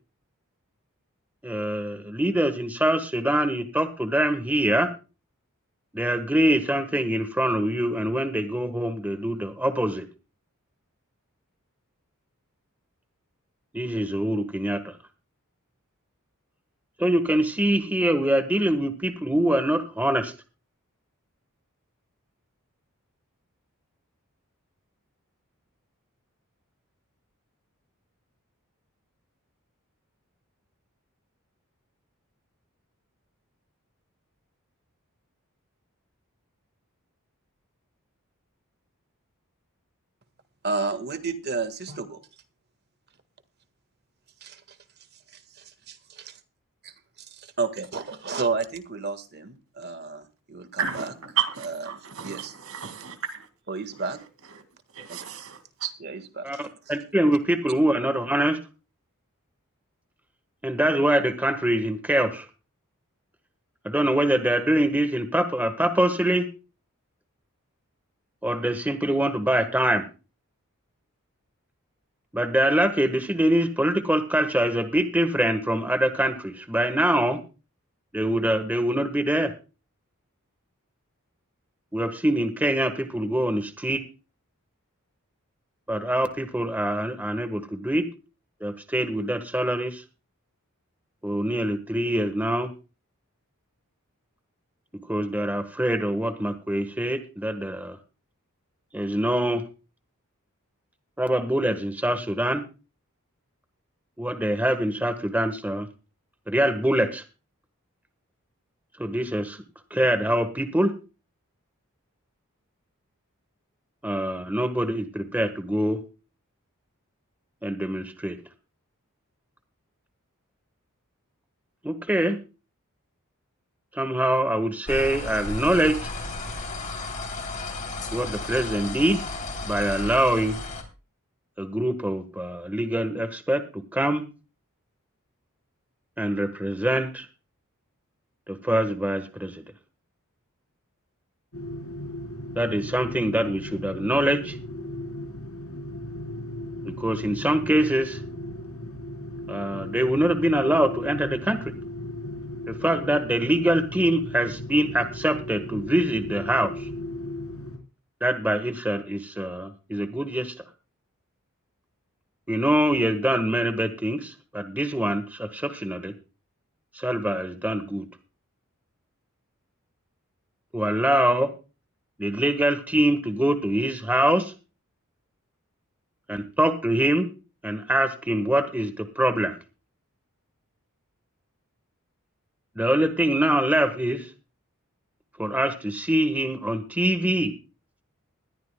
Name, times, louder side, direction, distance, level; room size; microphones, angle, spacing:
voice 1, 1.4-4.9 5.9-10.1 13.7-14.9 17.0-20.3 56.4-58.6 60.6-62.4 63.8-66.5 68.4-70.0 72.3-77.4 78.1-79.5 81.9-84.0 85.9-88.1 88.6-90.0 91.2-92.7 95.1-98.0 98.9-99.6 101.2-102.6 104.2-105.9 106.5-107.2 109.0-109.6 109.9-110.9 114.0-116.0 117.6-118.4 121.8-122.4 123.9-126.1 128.1-129.2 129.6-130.6 131.6-134.2 136.2-137.2 138.5-139.6 142.6-144.6 146.8-148.2 149.5-151.7 152.7-156.9 158.2-160.5 162.5-166.1 166.9-168.1 170.7-171.5 172.2-174.5 176.3-177.3 177.6-179.5 182.7-184.3 185.4-187.5, right 1 dB, 10° right, 1.3 m, -24 dB
voice 2, 40.6-42.2 44.4-44.6 45.3-46.3 46.8-46.9 47.2-51.1 51.6-52.5 53.7-54.2 55.1-55.3 56.0-56.7, right 4 dB, 50° right, 1.6 m, -32 dB
voice 3, 50.8-53.5 54.5-54.6 54.9-55.9, right 8 dB, 70° right, 2.2 m, -32 dB
sound 1, 124.9-130.8, left 2 dB, 35° left, 3.1 m, -34 dB
sound 2, 141.5-157.8, left 1 dB, 85° left, 4.0 m, -36 dB
21.0 x 13.5 x 2.2 m
head